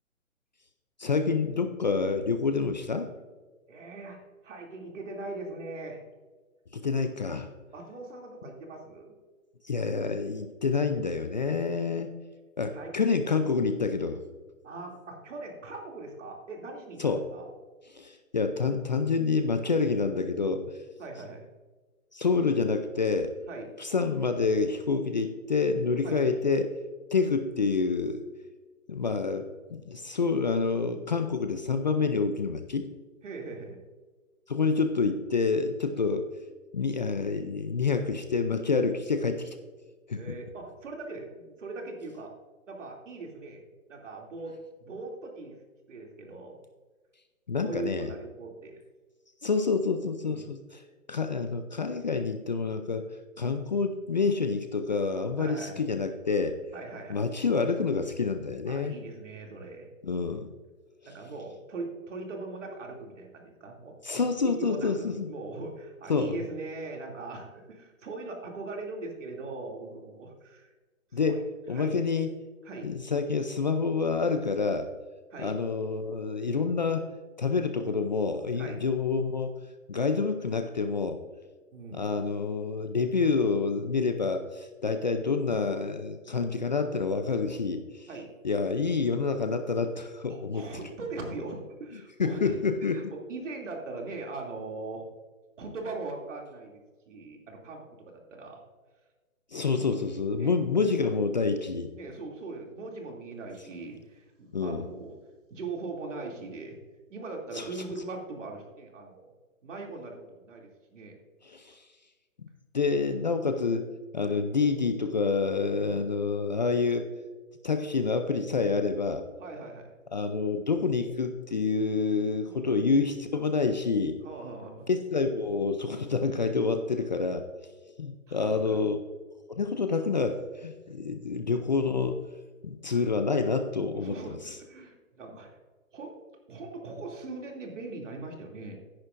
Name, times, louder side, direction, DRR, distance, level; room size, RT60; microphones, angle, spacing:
voice 1, 1.0-3.1 6.7-7.5 9.6-12.1 12.6-14.2 17.0-17.2 17.9-20.7 22.1-23.3 23.8-26.7 27.1-28.2 28.9-32.9 34.5-36.3 36.7-39.6 40.1-40.2 47.5-48.1 49.4-50.8 51.1-53.1 53.4-56.6 57.1-59.0 60.0-60.5 64.0-65.3 66.1-66.3 71.1-71.4 71.7-72.3 72.8-74.9 75.4-77.1 77.4-79.6 79.9-81.2 81.9-88.1 88.4-90.7 92.2-93.0 99.5-101.9 104.5-104.9 107.5-107.6 111.4-111.8 112.7-113.8 114.1-117.1 117.6-119.2 120.1-124.2 124.9-127.4 128.0-129.0 129.5-132.2 132.6-134.4, left 4 dB, 35° left, 8 dB, 0.5 m, -28 dB
voice 2, 3.7-6.0 7.7-9.1 12.6-12.9 14.6-17.5 21.0-21.4 23.5-23.7 26.0-26.2 33.2-33.8 35.9-36.0 40.1-42.3 42.7-45.5 45.9-46.6 47.6-48.8 50.3-50.4 55.4-55.8 56.7-57.3 58.7-59.9 61.0-63.9 64.4-70.7 71.1-71.4 71.7-72.0 72.6-72.9 75.3-75.6 78.6-78.8 81.7-82.2 88.1-88.3 90.3-93.0 93.3-95.0 95.6-98.6 100.4-100.5 101.9-105.1 105.5-106.8 107.1-109.3 109.6-111.2 114.2-114.4 119.4-119.9 122.4-122.7 124.2-124.9 128.3-128.8 133.9-135.5 135.9-136.2 136.5-138.8, right 3 dB, 60° right, 1 dB, 2.8 m, -40 dB
14.0 x 10.5 x 2.5 m, 1.3 s
hypercardioid pair, 160°, 41 cm